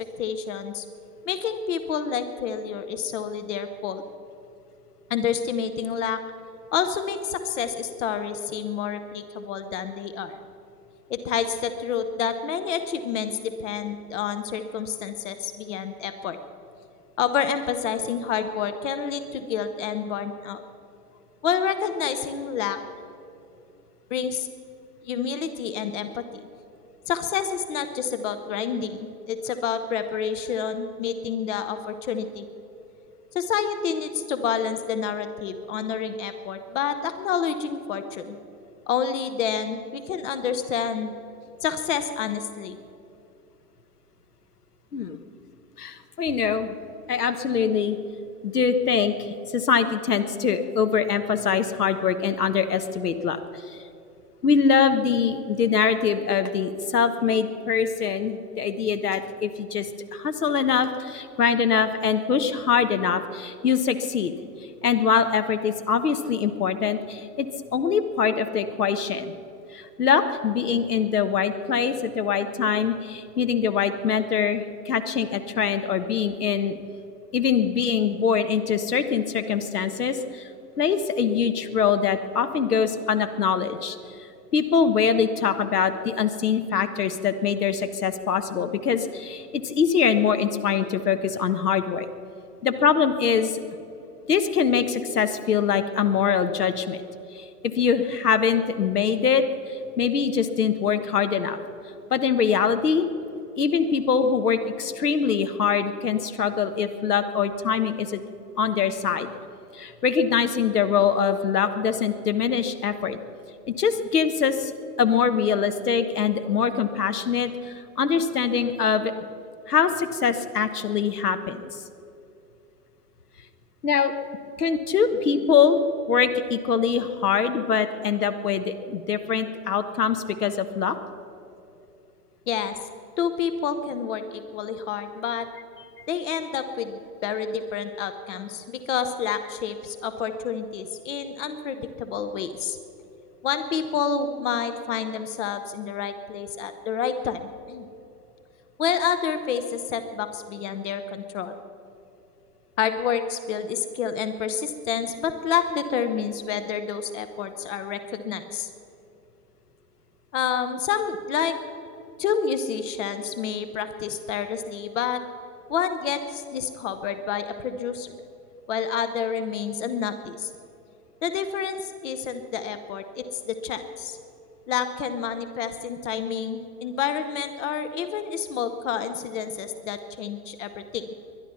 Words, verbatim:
expectations, making people like failure is solely their fault. Underestimating luck also makes success stories seem more replicable than they are. It hides the truth that many achievements depend on circumstances beyond effort. Overemphasizing hard work can lead to guilt and burnout, while recognizing luck brings humility and empathy. Success is not just about grinding, it's about preparation, meeting the opportunity. Society needs to balance the narrative, honoring effort but acknowledging fortune. Only then we can understand success honestly. Well, you know, I absolutely do think society tends to overemphasize hard work and underestimate luck. We love the, the narrative of the self made person, the idea that if you just hustle enough, grind enough, and push hard enough, you'll succeed. And while effort is obviously important, it's only part of the equation. Luck, being in the right place at the right time, meeting the right mentor, catching a trend, or being in even being born into certain circumstances, plays a huge role that often goes unacknowledged. People rarely talk about the unseen factors that made their success possible because it's easier and more inspiring to focus on hard work. The problem is, this can make success feel like a moral judgment. If you haven't made it, maybe you just didn't work hard enough. But in reality, even people who work extremely hard can struggle if luck or timing isn't on their side. Recognizing the role of luck doesn't diminish effort. It just gives us a more realistic and more compassionate understanding of how success actually happens. Now, can two people work equally hard but end up with different outcomes because of luck? Yes, two people can work equally hard, but they end up with very different outcomes because luck shapes opportunities in unpredictable ways. One people might find themselves in the right place at the right time, while other faces setbacks beyond their control. Hard work builds skill and persistence, but luck determines whether those efforts are recognized. Um, some, like two musicians, may practice tirelessly, but one gets discovered by a producer, while other remains unnoticed. The difference isn't the effort, it's the chance. Luck can manifest in timing, environment, or even small coincidences that change everything.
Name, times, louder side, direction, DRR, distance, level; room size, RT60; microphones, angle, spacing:
voice 1, 0.2-0.8 1.2-4.0 5.1-6.2 6.7-10.4 11.1-16.4 17.2-20.6 21.4-22.8 24.1-24.5 25.0-26.4 27.1-32.5 33.3-38.4 38.9-41.1 41.6-42.8 132.5-132.7 133.2-135.5 136.1-142.8 143.4-147.9 148.8-151.6 152.8-158.7 160.3-161.5 162.2-165.2 165.7-168.1 168.7-170.5 171.2-174.2 174.7-181.1, left 7 dB, 45° left, 9 dB, 1.0 m, -28 dB
voice 2, 45.8-46.7 47.1-48.0 48.4-53.4 53.7-53.8 54.4-59.9 60.1-64.3 64.8-67.5 67.7-69.3 69.7-76.8 77.3-80.5 80.8-84.0 84.5-92.1 92.6-93.6 94.3-97.0 97.3-97.4 97.7-99.4 99.7-101.6 102.1-103.1 103.6-108.2 108.6-109.3 109.7-113.2 113.8-119.1 119.7-121.6 123.8-124.1 124.6-131.0, left 7 dB, 65° left, 9 dB, 1.2 m, -23 dB
21.5 x 11.0 x 5.8 m, 2.8 s
figure-of-eight pair, 110°, 49 cm